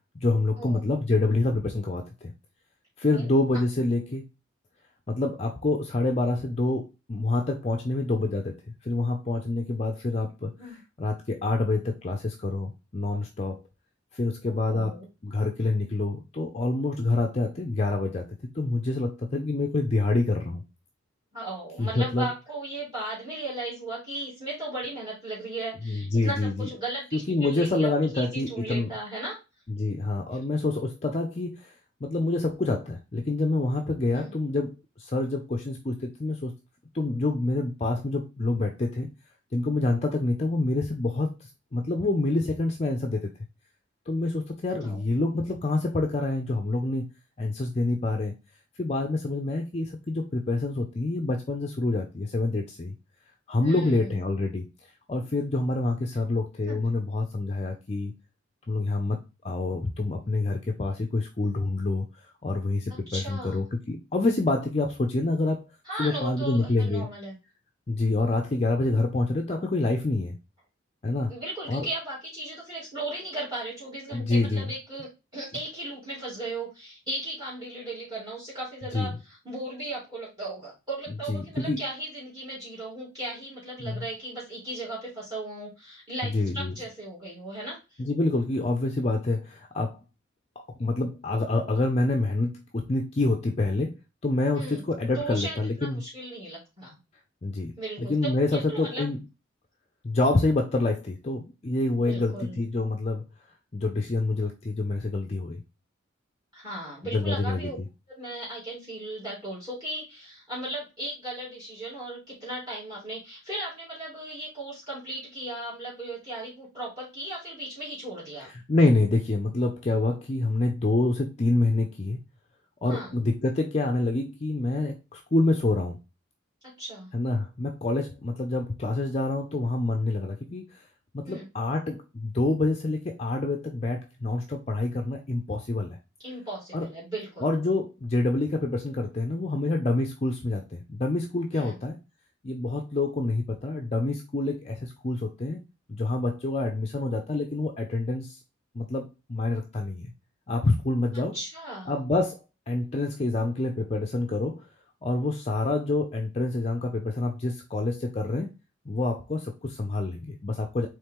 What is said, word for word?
जो हम लोग को मतलब जेईई का प्रिपरेशन करवाते थे। फिर दो बजे से लेके मतलब आपको साढ़े बारह से दो वहाँ तक पहुँचने में दो बज जाते थे। फिर वहाँ पहुँचने के बाद फिर आप रात के आठ बजे तक क्लासेस करो नॉन-स्टॉप। फिर उसके बाद आप घर के लिए निकलो, तो ऑलमोस्ट घर आते-आते ग्यारह बज जाते थे। तो मुझे ऐसा लगता था कि मैं कोई दिहाड़ी कर रहा हूँ, ओह! कि मतलब मतलब आपको ये बाद में रियलाइज़ हुआ कि इसमें तो बड़ी मेहनत लग रही है, जी, इतना जी, सब जी। कुछ गलत क्योंकि डिसीज़न मुझे ले ऐसा लिया, लगा नहीं कुछ था ईज़ी कि चुन इतन लेता, है ना? जी, हाँ और मैं सो सोचता था कि मतलब मुझे सब कुछ आता है। लेकिन जब मैं वहाँ पे गया हुँ, तो जब सर जब क्वेश्चन्स पूछते थे मैं सोच तो जो मेरे पास में जो लोग बैठते थे, जिनको मैं जानता तक नहीं था, वो मेरे से बहुत मतलब वो मिलीसेकंड्स में आंसर देते थे। तो मैं सोचता था यार ओह! ये लोग मतलब कहाँ से पढ़ कर आए हैं जो हम लोग नहीं आंसर्स दे नहीं पा रहे हैं। फिर बाद में समझ में आया कि ये सब की जो प्रिपरेशंस होती है ये बचपन से शुरू हो जाती है सेवंथ एथ से ही। हम लोग लेट हैं हुँ, ऑलरेडी और फिर जो हमारे वहाँ के सर लोग थे हुँ, उन्होंने बहुत समझाया कि तुम लोग यहाँ मत आओ, तुम अपने घर के पास ही कोई स्कूल ढूँढ लो और वहीं से अच्छा। प्रिपरेशन करो क्योंकि ऑब्वियस सी बात है कि आप सोचिए ना अगर आप हाँ, सुबह नो पाँच तो बजे न निकलेंगे नॉर्मल है। जी और रात के ग्यारह बजे घर पहुँच रहे हो तो आपका कोई लाइफ नहीं है, है ना? बिल्कुल, क्योंकि और आप बाकी चीज़ें तो फिर एक्सप्लोर ही नहीं कर पा रहे हो, चौबीस घंटे जी, जी। मतलब एक एक ही लूप में फँस गए हो, एक ही काम डेली-डेली करना, उससे काफ़ी ज़्यादा जी, बोर भी आपको लगता होगा और लगता होगा जी, कि मतलब क्योंकि क्या ही ज़िंदगी में जी रहा हूँ, क्या ही मतलब लग हुँ, रहा है कि बस एक ही जगह पे फँसा हुआ हूँ, लाइफ जी, जी। स्टक जैसे हो गई हो, है ना? जी, बिल्कुल कि ऑब्वियस सी बात है, आप अ, मतलब अग अ अगर मैंने मेहनत उतनी की होती पहले, तो मैं उस चीज़ हुँ, को अडॉप्ट कर तो लेता, शायद इतना लेकिन मुश्किल नहीं लगता। जी, बिल्कुल, लेकिन तो मेरे हिसाब से कहते हैं ना तो मतलब इन जॉब से ही बदतर लाइफ़ थी, तो ये वो एक गलती बिल्कुल। थी जो मतलब जो डिसीज़न मुझे लगती है जो मेरे से गलती हो गई, हाँ, बिल्कुल जल्दबाज़ी लगा में भी ले ली थी। होगा मैं I can feel that also कि अ, मतलब एक गलत डिसीज़न और कितना टाइम आपने फिर आपने मतलब ये कोर्स कंप्लीट किया मतलब अ, तैयारी पू प्रॉपर की या फिर बीच में ही छोड़ दिया? नहीं, नहीं, देखिए मतलब क्या हुआ कि हमने दो से तीन महीने किए और हाँ, दिक्कतें क्या आने लगी कि मैं स्कूल में सो रहा हूँ। अच्छा। है ना? मैं कॉलेज मतलब जब क्लासेस जा रहा हूँ तो वहाँ मन नहीं लग रहा क्योंकि मतलब हुँ, आठ दो बजे से लेके आठ बजे तक बैठ के नॉन-स्टॉप पढ़ाई करना इम्पॉसिबल है। और इम्पॉसिबल है, बिल्कुल। और जो जेईई का प्रिपरेशन करते हैं ना, वो हमेशा डमी स्कूल्स में जाते हैं। डमी स्कूल क्या हुँ, होता है? ये बहुत लोगों को नहीं पता। डमी स्कूल एक ऐसे स्कूल्स होते हैं, जहाँ बच्चों का एडमिशन हो जाता है, लेकिन वो अटेंडेंस मतलब मायने रखता नहीं है। आप स्कूल मत जाओ, अच्छा। आप बस एंट्रेंस के एग्ज़ाम के लिए प्रिपरेशन करो और वो सारा जो एंट्रेंस एग्ज़ाम का प्रिपरेशन आप जिस कॉलेज से कर रहे हैं, वो आपको सब कुछ सँभाल लेंगे। बस आपको ज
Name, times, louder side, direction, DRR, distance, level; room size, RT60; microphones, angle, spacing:
voice 1, 0.2-2.3 3.0-4.2 5.1-8.6 8.8-10.5 11.0-13.6 14.1-14.9 15.2-18.2 18.5-20.6 21.8-22.3 25.8-26.7 27.1-28.9 29.7-31.7 32.0-36.5 36.9-39.1 39.5-43.3 44.1-47.0 47.4-48.3 48.8-52.9 53.5-58.1 58.7-59.2 59.4-65.6 66.0-67.1 67.9-70.4 71.0-71.3 71.7-71.9 74.1-74.7 78.9-79.1 81.3-81.8 83.8-84.0 86.3-86.7 88.0-90.0 90.8-93.9 94.2-96.0 97.4-97.7 98.0-99.2 100.0-103.2 103.7-105.6 107.1-107.7 118.7-122.2 122.8-126.0 127.1-130.8 131.1-136.0 136.7-136.9 137.4-142.0 142.4-145.6 145.9-148.4 148.7-150.1 150.5-151.3 151.9-154.7 155.0-158.5 158.9-160.9, left 2 dB, 35° left, 3 dB, 0.5 m, -27 dB
voice 2, 10.5-10.8 14.5-15.1 21.3-29.4 34.1-34.3 44.8-45.0 53.6-54.2 56.6-56.9 63.1-63.6 65.8-67.4 71.3-88.0 94.6-94.9 95.1-97.0 97.8-99.1 102.1-102.6 106.5-107.8 108.1-118.5 122.9-123.1 126.6-127.1 131.2-131.5 136.2-137.5 141.5-141.8 151.3-151.9, right 1 dB, 20° right, -7 dB, 2.4 m, -36 dB
4.4 x 3.1 x 3.5 m, 0.27 s
head